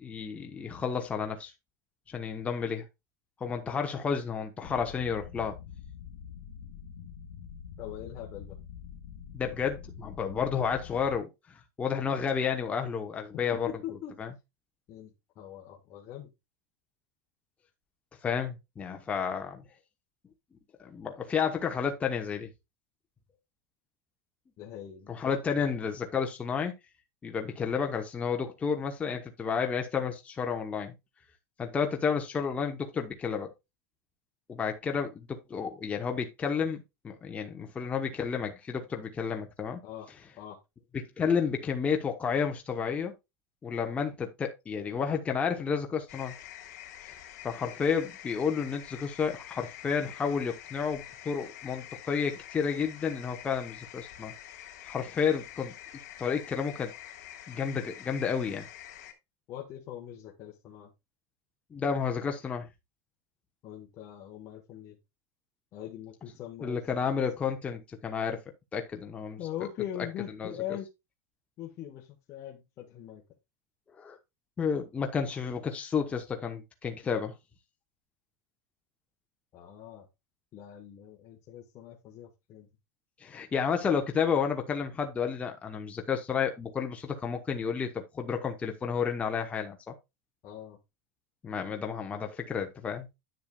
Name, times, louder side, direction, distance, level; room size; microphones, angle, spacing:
voice 1, 0.0-1.5 2.1-2.9 3.4-5.6 9.3-11.3 11.8-13.7 14.2-14.3 18.2-19.6 20.8-22.5 25.1-26.7 27.2-30.9 31.6-33.5 34.5-39.8 40.9-43.1 43.6-46.3 47.0-47.1 47.4-54.3 54.8-55.7 56.2-56.9 57.5-58.7 61.7-62.7 66.6-68.4 68.7-69.4 70.4-70.5 74.0-74.2 74.6-77.3 83.2-89.9 91.4-93.1, left 6 dB, 15° left, 0.8 m, -31 dB
sound 1, 4.6-11.2, left 7 dB, 85° left, 1.6 m, -45 dB
voice 2, 7.8-8.6 13.5-14.2 14.9-16.3 24.6-25.1 39.8-40.1 40.4-40.6 59.5-60.9 63.6-65.0 65.7-67.1 69.4-70.9 71.6-73.2 79.5-80.1 80.5-82.7 90.4-90.8, left 11 dB, 30° left, 1.3 m, -42 dB
sound 2, 46.1-59.1, left 12 dB, 70° left, 2.6 m, -47 dB
10.5 x 6.7 x 2.3 m
supercardioid pair, 165°, 9 cm